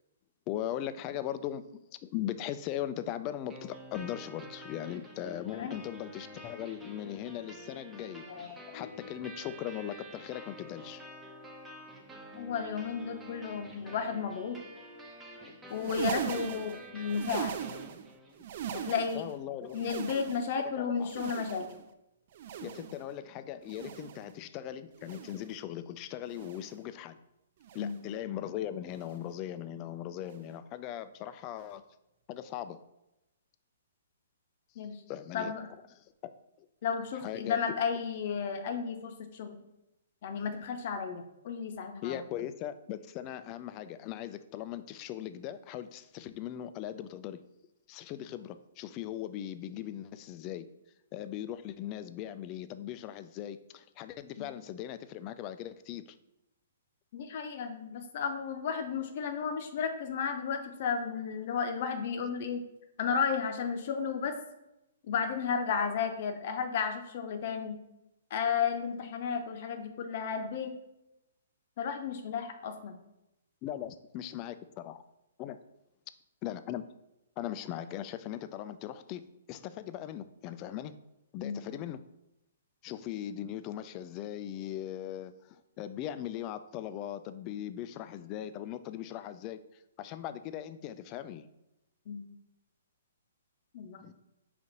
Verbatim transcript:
واقول لك حاجه برضو، بتحس ايه وانت تعبان وما بتتقدرش برضو. يعني انت ممكن تفضل تشتغل من هنا للسنه الجايه، حتى كلمه شكرا ولا كتر خيرك ما بتتقالش. هو اليومين دول كله واحد مضغوط ويا ريته مساعد، تلاقي من البيت مشاكل ومن الشغل مشاكل. يا ست انا اقول لك حاجه، يا ريت انت هتشتغلي يعني تنزلي شغلك وتشتغلي ويسيبوكي في حالك، لا تلاقي مرضيه من هنا ومرضيه من هنا ومرضيه من هنا، وحاجه بصراحه حاجه صعبه. طب لو شفت قدامك اي اي فرصه شغل يعني ما تبخلش عليا، قول لي ساعتها. هي كويسه بس انا اهم حاجه انا عايزك طالما انت في شغلك ده حاول تستفيدي منه على قد ما تقدري، استفيدي خبره، شوفي هو بي بيجيب الناس ازاي، بيروح للناس بيعمل ايه، طب بيشرح ازاي، الحاجات دي فعلا صدقيني هتفرق معاكي بعد كده كتير. دي حقيقة، بس ابو الواحد المشكلة ان هو مش مركز معاه دلوقتي بسبب اللي هو الواحد بيقول له ايه، انا رايح عشان الشغل وبس، وبعدين هرجع اذاكر، هرجع اشوف شغل تاني، آه الامتحانات والحاجات دي كلها، البيت، فالواحد مش ملاحق اصلا. لا لا مش معاكي بصراحة، انا لا لا انا انا مش معاكي، انا شايف ان انت طالما انت رحتي استفادي بقى منه، يعني فاهماني؟ ده استفادي منه، شوفي دنيته ماشيه ازاي، بيعمل ايه مع الطلبه، طب بيشرح ازاي، طب النقطه دي بيشرحها ازاي، عشان بعد كده انت هتفهمي.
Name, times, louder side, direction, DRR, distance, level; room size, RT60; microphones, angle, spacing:
voice 1, 0.5-1.6 2.0-8.2 8.7-11.0 19.1-19.8 20.8-21.1 22.6-27.2 27.7-31.8 32.3-32.8 35.1-35.5 35.9-36.3 36.6-36.7 37.2-37.8 42.0-47.4 47.9-50.7 51.1-56.2 73.6-75.0 75.4-75.6 76.4-76.8 77.4-79.2 79.5-81.0 81.3-82.0 82.8-89.6 90.0-91.5 94.0-94.1, left 11 dB, 35° left, 12 dB, 0.3 m, -39 dB
sound 1, 3.5-18.5, equal, 15° right, 0.7 m, -48 dB
voice 2, 8.3-8.9 12.3-14.6 15.7-17.5 18.7-19.3 19.7-21.7 27.8-28.1 34.8-35.0 35.3-35.7 36.8-39.6 40.2-42.4 54.4-54.5 57.1-62.6 63.0-64.3 65.0-67.7 68.3-70.7 71.8-73.0 81.4-81.7 92.1-92.3 93.7-94.0, left 6 dB, 50° left, 6 dB, 0.7 m, -33 dB
sound 2, 15.7-18.1 18.4-19.3 19.7-20.6 21.0-21.9 22.3-23.1 23.6-24.3 25.0-25.5 26.3-26.8 27.6-28.1 29.0-29.3 30.3-30.5 31.6-31.7, right 8 dB, 50° right, 0.3 m, -40 dB
5.1 x 2.5 x 4.0 m, 0.90 s
hypercardioid pair, 130°, 0 cm